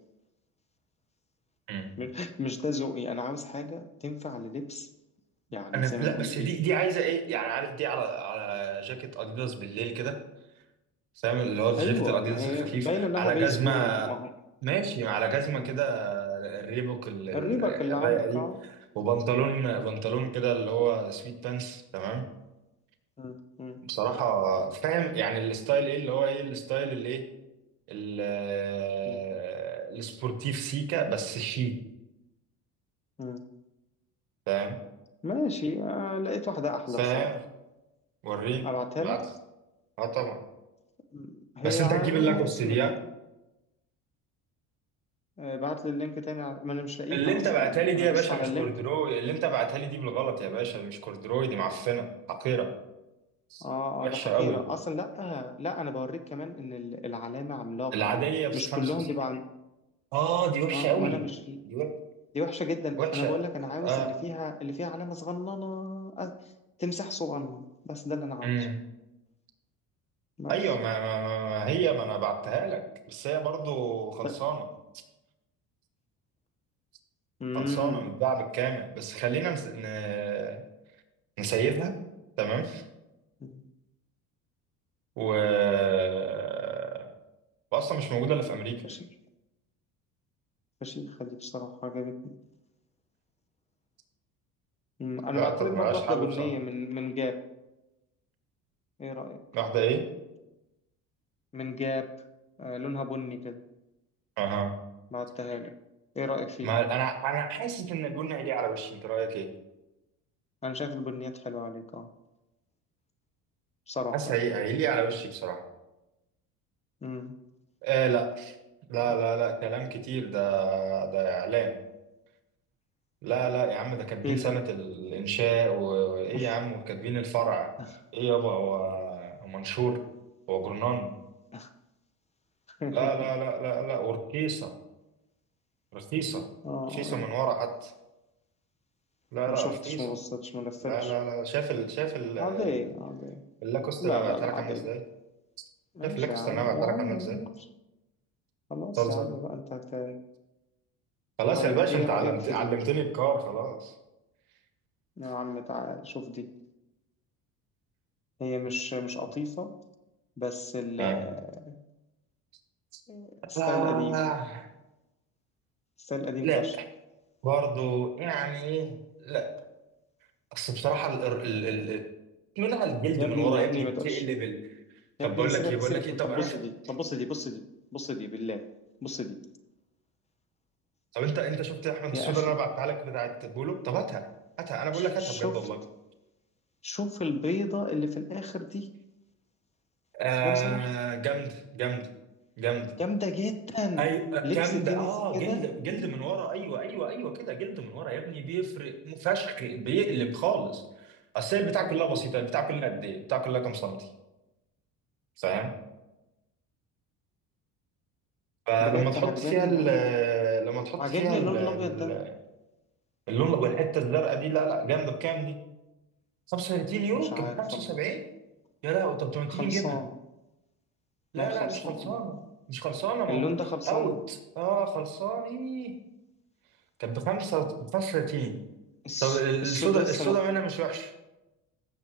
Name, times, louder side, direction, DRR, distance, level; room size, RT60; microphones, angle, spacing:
voice 1, 2.0-4.9 5.5-6.5 11.8-14.3 15.5-15.7 17.3-18.6 23.2-23.8 29.0-29.2 33.2-33.4 35.2-37.3 38.6-39.2 41.1-42.9 45.4-48.7 53.6-57.9 58.5-59.4 60.7-61.6 62.3-66.3 66.8-68.7 70.4-70.7 74.2-74.4 77.4-78.0 83.4-83.6 88.8-89.0 90.8-92.4 95.0-97.4 99.0-99.4 101.5-102.1 102.6-103.6 105.1-105.7 106.2-106.7 110.6-112.1 113.9-114.4 117.0-117.3 124.2-124.6 126.3-126.5 131.5-131.7 132.8-133.3 136.6-137.3 139.5-141.1 142.4-143.4 144.0-144.9 145.9-147.7 148.7-150.2 151.6-152.7 155.2-156.5 158.4-159.7 160.4-161.8 163.1-164.2 166.0-166.8 171.5-171.8 173.2-174.2 175.2-177.6 177.9-178.6 179.0-179.4 182.1-182.5 184.9-185.6 186.8-188.9 190.4-190.9 193.0-194.1 194.4-196.2 208.8-209.9 211.0-212.2 217.1-218.0 219.5-220.1 221.4-222.2 223.3-224.2 229.0-230.3, left 3 dB, 20° left, 10 dB, 0.6 m, -33 dB
voice 2, 5.7-10.2 11.2-12.9 13.2-14.1 14.6-18.4 18.9-22.2 23.9-27.2 27.9-31.7 34.5-34.8 37.0-37.4 38.2-38.6 39.0-39.2 40.0-40.4 41.6-42.9 47.1-52.7 53.5-53.6 54.0-54.6 57.9-58.9 60.1-61.2 61.6-61.9 63.0-63.4 63.8-64.1 68.4-68.8 70.5-74.6 74.9-75.0 77.5-80.6 81.4-81.9 82.4-82.8 85.2-87.1 87.7-88.8 95.3-96.5 99.5-100.0 104.4-104.7 106.6-109.5 114.1-115.6 117.8-118.6 118.9-121.8 123.2-127.7 128.1-130.0 130.5-131.1 132.9-134.7 135.9-136.5 136.9-137.9 139.3-140.0 140.8-142.7 143.6-145.0 145.6-145.7 146.0-147.4 148.9-149.3 151.4-153.9 161.0-161.2 163.5-164.7 166.4-166.6 167.4-169.0 169.2-169.5 170.5-172.0 172.6-174.5 175.2-176.6 181.1-184.2 184.6-185.8 190.1-192.1 192.6-192.9 194.0-204.1 205.4-205.7 208.7-212.3 213.3-215.6 216.5-218.2 218.8-220.0 221.3-222.4 222.7-223.5 223.9-225.9 227.0-228.6 229.2-231.1, right 8 dB, 85° right, 8 dB, 1.3 m, -29 dB
15.0 x 6.7 x 3.1 m, 0.95 s
cardioid pair, 115°, 34 cm